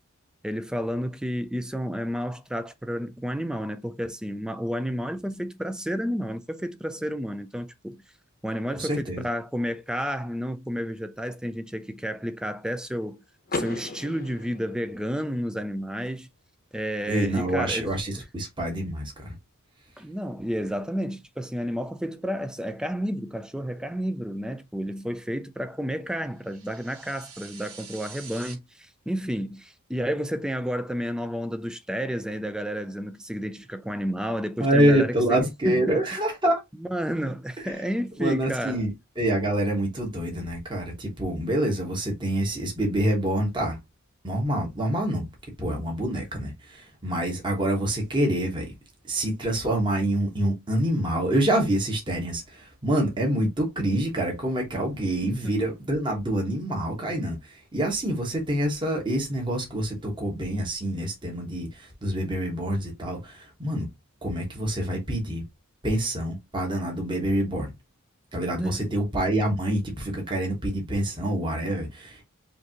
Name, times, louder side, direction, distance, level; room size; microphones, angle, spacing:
voice 1, 0.4-8.0 8.4-13.2 13.5-16.3 16.7-17.9 20.0-36.0 36.8-38.8 55.2-55.5 68.6-68.8, equal, 5° right, 0.3 m, -31 dB
voice 2, 8.8-9.2 17.1-19.3 34.6-36.6 37.6-37.8 38.2-43.8 44.2-45.3 45.6-48.7 49.1-63.9 64.2-65.4 65.8-67.7 68.3-72.2, right 1 dB, 20° right, 1.2 m, -26 dB
Car / Door, 13.5-15.4, left 3 dB, 40° left, 0.8 m, -35 dB
sound 1, 26.4-28.5, right 6 dB, 75° right, 1.4 m, -45 dB
5.1 x 2.6 x 2.9 m
head